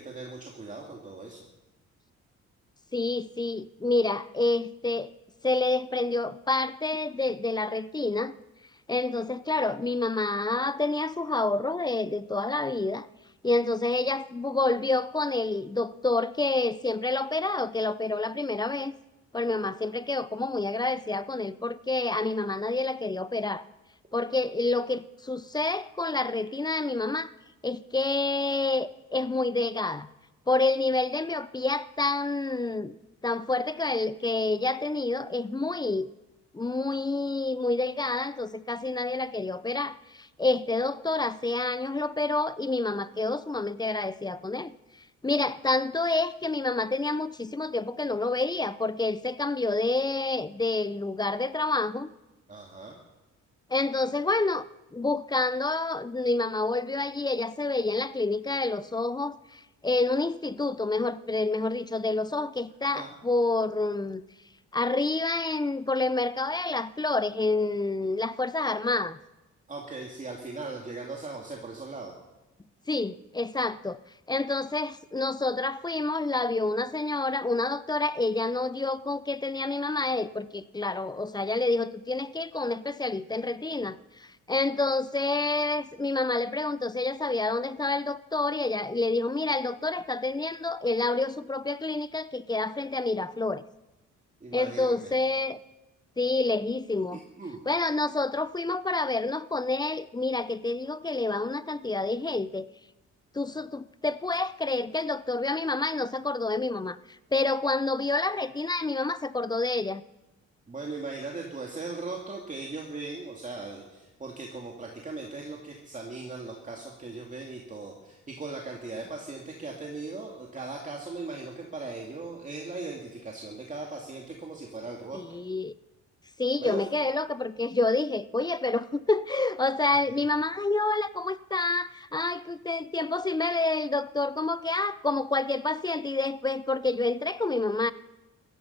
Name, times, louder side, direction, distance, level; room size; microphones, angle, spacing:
voice 1, 0.0-1.4 52.5-53.0 62.9-63.1 69.7-72.1 94.4-95.1 97.1-97.7 110.7-125.4 126.6-126.9, right 3 dB, 25° right, 2.4 m, -39 dB
voice 2, 2.9-5.1 5.4-8.3 8.9-13.1 13.4-18.9 19.3-23.6 24.1-27.3 27.6-30.1 30.5-32.9 33.2-36.1 36.5-44.7 45.2-52.1 53.7-54.6 54.9-64.2 64.7-69.2 72.9-74.0 74.3-93.6 94.5-95.6 96.2-97.2 97.7-102.7 103.3-110.0 125.1-125.7 126.4-137.9, left 3 dB, 15° left, 0.6 m, -28 dB
16.5 x 14.0 x 5.8 m
cardioid pair, 90°, 30 cm